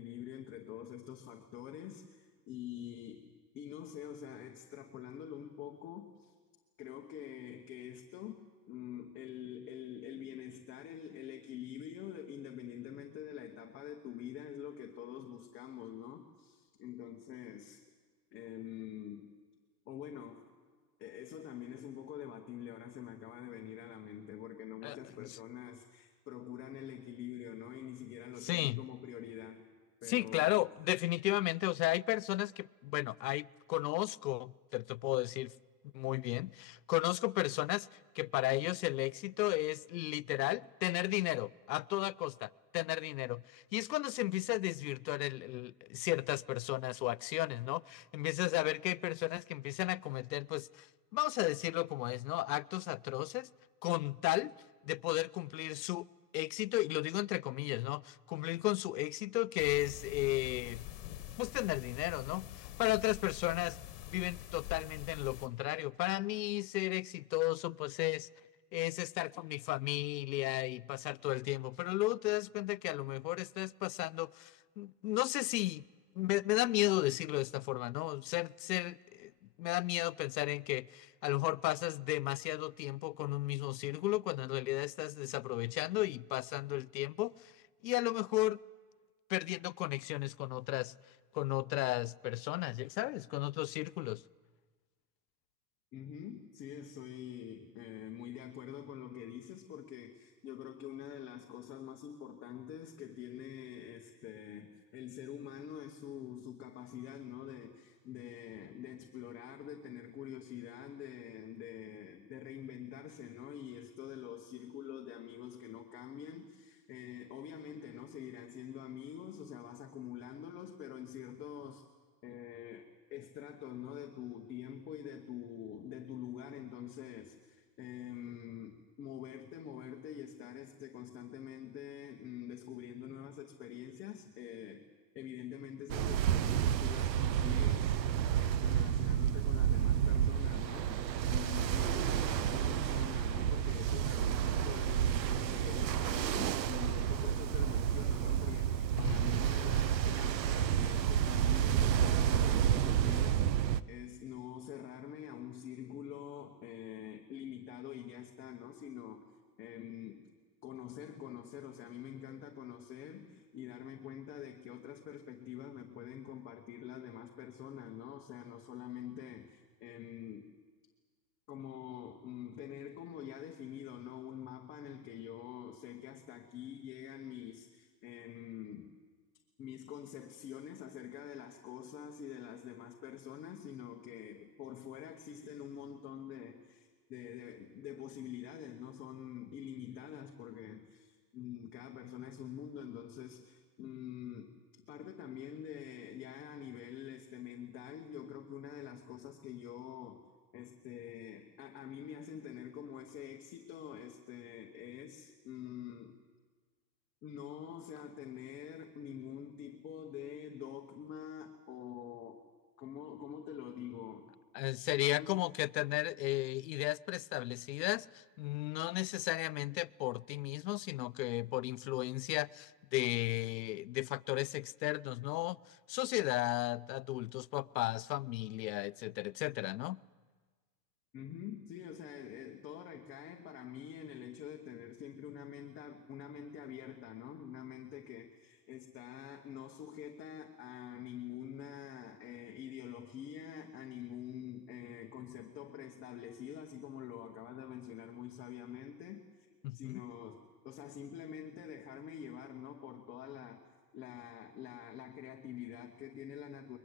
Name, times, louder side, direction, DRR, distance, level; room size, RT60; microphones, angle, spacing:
voice 1, 0.0-6.3 6.8-8.4 8.7-17.8 18.3-19.3 19.9-20.5 21.0-29.6 30.0-30.6 95.9-121.8 122.2-134.9 135.1-159.3 159.6-160.3 160.6-170.5 171.5-178.9 179.6-200.2 200.5-206.2 207.2-212.4 212.8-214.3 215.1-215.4 231.1-249.2 249.7-253.6 253.9-256.8, left 10 dB, 25° left, 1 dB, 1.1 m, -46 dB
voice 2, 24.8-25.3 28.4-28.8 30.1-35.5 35.9-37.9 38.2-50.9 51.1-53.5 53.8-54.5 54.8-56.1 56.3-60.9 61.4-63.8 64.0-68.3 68.7-75.8 76.2-79.3 79.6-87.5 87.8-88.6 89.3-90.9 91.3-94.2 149.0-149.2 214.5-225.6 225.9-230.0 249.6-250.0, left 18 dB, 80° left, 19 dB, 0.6 m, -34 dB
Living room tone with clock ticking, 59.6-65.5, left 13 dB, 50° left, 1.7 m, -46 dB
Ocean, 135.9-153.8, right 9 dB, 85° right, 0.9 m, -30 dB
22.0 x 21.5 x 8.2 m, 1.4 s
supercardioid pair, 160°, 50 cm